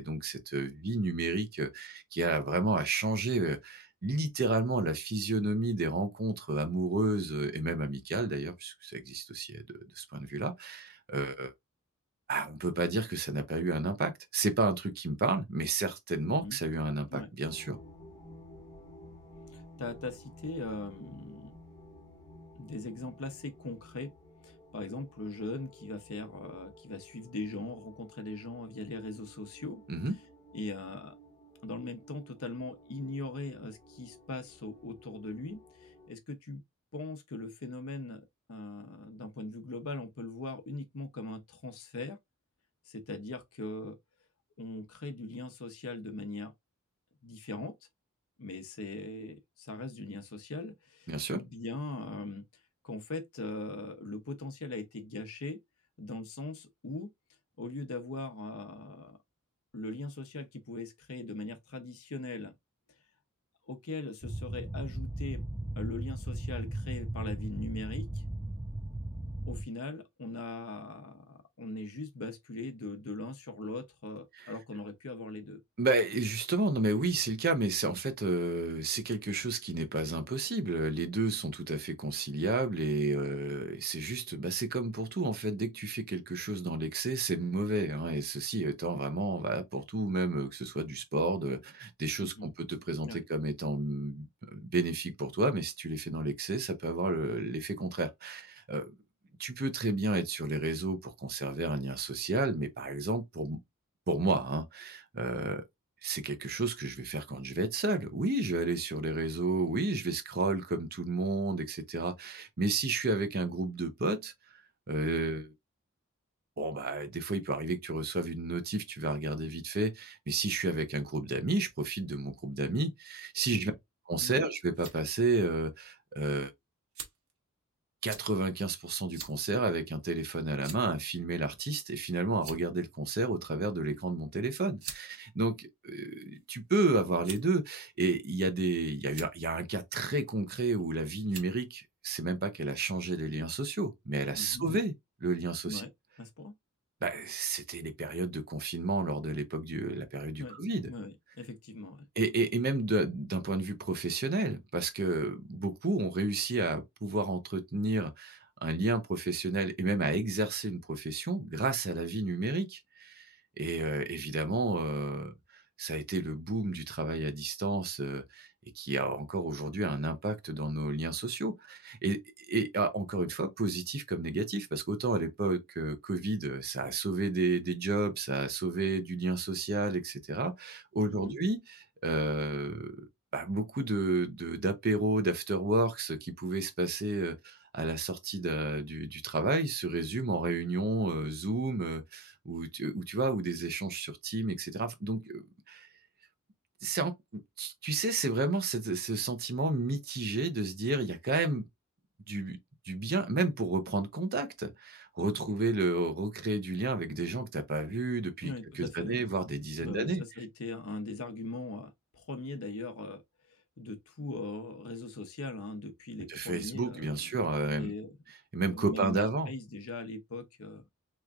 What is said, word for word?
Donc cette, heu, vie numérique, heu, qui a vraiment a changé, heu, littéralement la physionomie des rencontres, amoureuses, heu, et même amicales d'ailleurs, puisque ça existe aussi, heu, de de ce point de vue-là. Heu, ah, on peut pas dire que ça n'a pas eu un impact. C'est pas un truc qui me parle, mais certainement que Mmh. ça a eu un impact, Ouais. bien sûr. Tu as tu as cité, hem, des exemples assez concrets. Par exemple, le jeune qui va faire, heu, qui va suivre des gens, rencontrer des gens via les réseaux sociaux Mmh mh. et heu, dans le même temps totalement ignorer, heu, ce qui se passe au autour de lui. Est-ce que tu penses que le phénomène, heu, d'un point de vue global, on peut le voir uniquement comme un transfert? C'est-à-dire qu'on crée du lien social de manière différente, mais c'est ça reste du lien social Bien ou sûr. bien, hem, qu'en fait, heu, le potentiel a été gâché dans le sens où, au lieu d'avoir, heu, le lien social qui pouvait se créer de manière traditionnelle, auquel se serait ajouté, heu, le lien social créé par la vie numérique, au final, on a on est juste basculé de de l'un sur l'autre, heu, alors qu'on aurait pu avoir les deux. Bah, et justement, non mais oui, c'est le cas, mais c'est en fait, heu, c'est quelque chose qui n'est pas impossible. Les deux sont tout à fait conciliables et heu, et c'est juste, bah, c'est comme pour tout en fait, dès que tu fais quelque chose dans l'excès, c'est mauvais, hein, et ceci étant vraiment, bah, pour tout, même, heu, que ce soit du sport, de des choses qu'on Mmh. peut te présenter Ouais. comme étant, mmh, heu, bénéfiques pour toi, mais si tu les fais dans l'excès, ça peut avoir le l'effet contraire. Heu, Tu peux très bien être sur les réseaux pour conserver un lien social, mais par exemple pour m pour moi, hein, heu, c'est quelque chose que je vais faire quand je vais être seul. Oui, je vais aller sur les réseaux, oui, je vais scroll comme tout le monde et cetera. Mais si je suis avec un groupe de potes, heu, bon, bah, des fois, il peut arriver que tu reçoives une notif, tu vas regarder vite fait. Mais si je suis avec un groupe d'amis, je profite de mon groupe d'amis. Si je vais à un concert, Mmh. je vais pas passer, heu heu quatre-vingt-quinze du concert avec un téléphone à la main, à filmer l'artiste et finalement à regarder le concert au travers de l'écran de mon téléphone. Donc, heu, tu peux avoir les deux et il y a des il y a eu un il y a un cas très concret où la vie numérique, c'est même pas qu'elle a changé les liens sociaux, mais elle a Mmh mh. sauvé le lien social. Ouais, à ce point? Bah, c'était les périodes de confinement lors de l'époque du la période du Ouais, covid. ouais, ouais, effectivement, ouais. Et et et même de d'un point de vue professionnel, parce que beaucoup ont réussi à pouvoir entretenir un lien professionnel et même à exercer une profession grâce à la vie numérique. Et heu, évidemment, heu, ça a été le boom du travail à distance, heu, et qui a encore aujourd'hui un impact dans nos liens sociaux. Et et ah, encore une fois, positif comme négatif, parce qu'autant à l'époque, heu, covid, heu, ça a sauvé des des jobs, ça a sauvé du lien social et cetera. Mmh. Aujourd'hui, heu, bah, beaucoup de de d'apéros, d'afterworks qui pouvaient se passer, heu, à la sortie de du du travail se résument en réunions, heu, Zoom, heu, ou tu ou tu vois? Ou des échanges sur Teams et cetera. Enfin donc, heu, c'est en tu tu sais, c'est vraiment cette ce sentiment mitigé de se dire: «Il y a quand même du du bien», même pour reprendre contact, retrouver le recréer du lien avec des gens que tu as pas vus depuis Oui, tout à quelques fait, années, ouais. voire des dizaines Ouais, ouais, ça, d'années. ça a été un des arguments, heu, premiers d'ailleurs, heu, de tout, heu, réseau social, hein, depuis les De premiers, Facebook, heu, bien sûr, heu, et et même heu, même Copains d'avant. MySpace déjà à l'époque, heu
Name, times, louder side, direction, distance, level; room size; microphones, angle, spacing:
voice 1, 0.0-9.6 9.9-11.5 12.3-17.8 29.9-30.1 51.1-51.4 74.4-74.5 75.8-98.9 99.4-103.6 104.1-105.6 106.0-114.3 114.9-115.5 116.6-123.7 124.1-126.5 128.0-144.9 145.2-145.8 147.0-150.9 152.2-163.3 163.6-165.3 165.8-168.5 168.7-183.0 183.3-195.9 196.8-201.6 202.3-202.6 202.9-210.2 216.3-217.9 218.5-219.5, right 2 dB, 45° right, 0.8 m, -31 dB
voice 2, 16.3-16.6 17.1-17.3 19.5-21.5 22.6-24.1 24.4-29.8 30.5-31.2 31.6-36.6 36.9-42.2 42.9-44.0 44.6-46.5 47.2-47.7 48.4-52.4 52.8-55.6 56.0-57.1 57.6-59.2 59.7-62.5 63.7-65.4 65.8-68.2 69.5-75.6 92.2-92.5 93.0-93.2 97.3-97.4 123.5-123.8 124.2-124.4 144.3-144.7 145.6-145.9 146.2-146.5 150.4-152.0 181.1-181.4 208.4-209.2 209.8-213.2 213.5-217.3 217.6-218.1 218.7-220.8, left 2 dB, 75° left, 0.8 m, -40 dB
sound 1, 17.4-36.1, left 1 dB, 20° left, 1.9 m, -54 dB
sound 2, 64.2-69.6, right 1 dB, 15° right, 0.8 m, -37 dB
sound 3, 124.7-125.0 125.8-125.9 127.0-127.3 128.1-128.3 129.1-129.4 129.7-129.9 130.6-131.0 131.9-132.0 132.3-132.8 133.9-134.1 134.8-135.0 135.9-136.4 137.2-137.6 138.4-138.7 139.0-139.3 140.5-140.8 141.3-141.6, right 8 dB, 70° right, 1.2 m, -43 dB
3.5 x 3.1 x 2.4 m
head